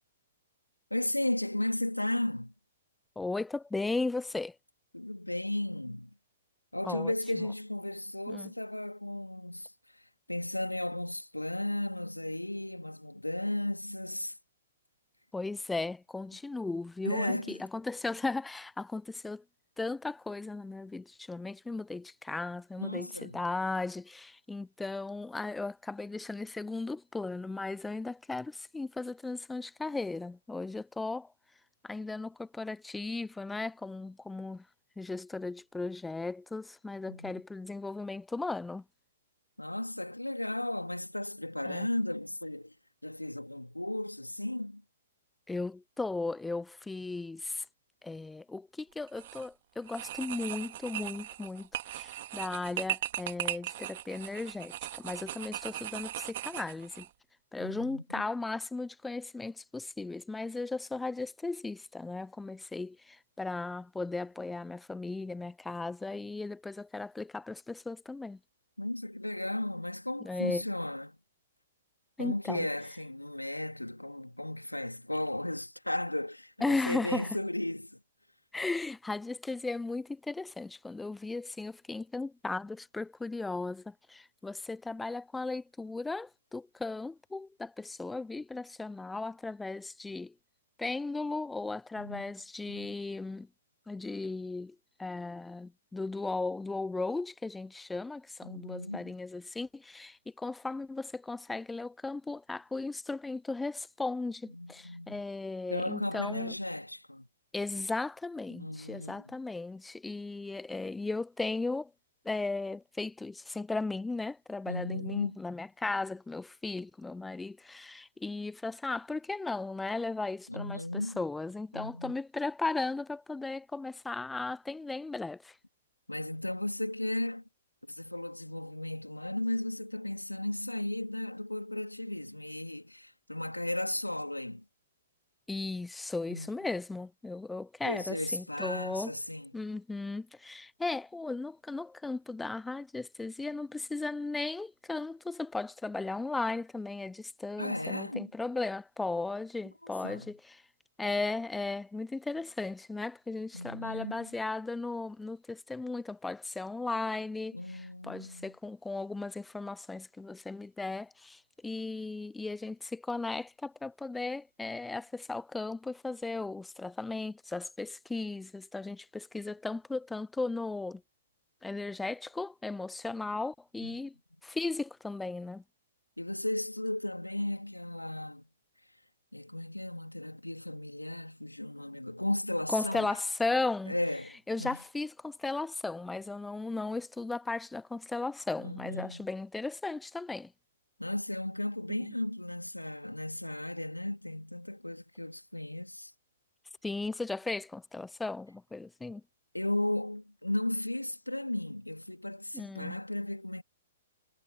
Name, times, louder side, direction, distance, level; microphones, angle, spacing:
voice 1, 0.9-2.5 4.9-6.1 6.7-9.7 10.3-14.4 17.0-17.6 22.8-23.4 37.1-37.3 39.6-42.7 43.0-44.8 57.6-58.2 68.8-71.2 72.2-78.0 92.0-92.3 92.7-92.9 98.4-99.1 104.5-105.2 105.7-107.3 108.5-109.2 114.7-115.4 120.5-121.2 121.7-122.1 126.1-127.4 127.9-134.7 136.3-136.5 137.8-139.5 147.6-148.3 149.8-150.3 153.5-154.3 157.5-158.5 173.8-174.0 176.2-178.5 179.3-183.2 183.9-184.8 188.6-189.2 191.0-196.1 199.5-203.6, left 1 dB, 90° left, 3.6 m, -35 dB
voice 2, 3.2-4.6 6.8-7.1 8.3-8.5 15.3-19.4 19.8-31.3 31.8-34.7 35.0-38.8 41.7-41.9 45.5-47.7 48.0-57.1 57.5-68.4 70.2-70.6 72.2-72.7 76.6-77.3 78.5-90.3 90.8-93.5 93.9-106.5 107.5-111.9 112.2-125.6 135.5-139.1 139.5-150.6 151.0-171.0 171.6-174.1 174.4-175.6 182.7-183.9 184.5-190.5 196.8-199.2 202.5-203.0, left 3 dB, 5° left, 0.5 m, -36 dB
sound 1, 49.1-49.5 49.9-57.1, right 14 dB, 45° right, 2.7 m, -38 dB
figure-of-eight pair, 115°, 0 cm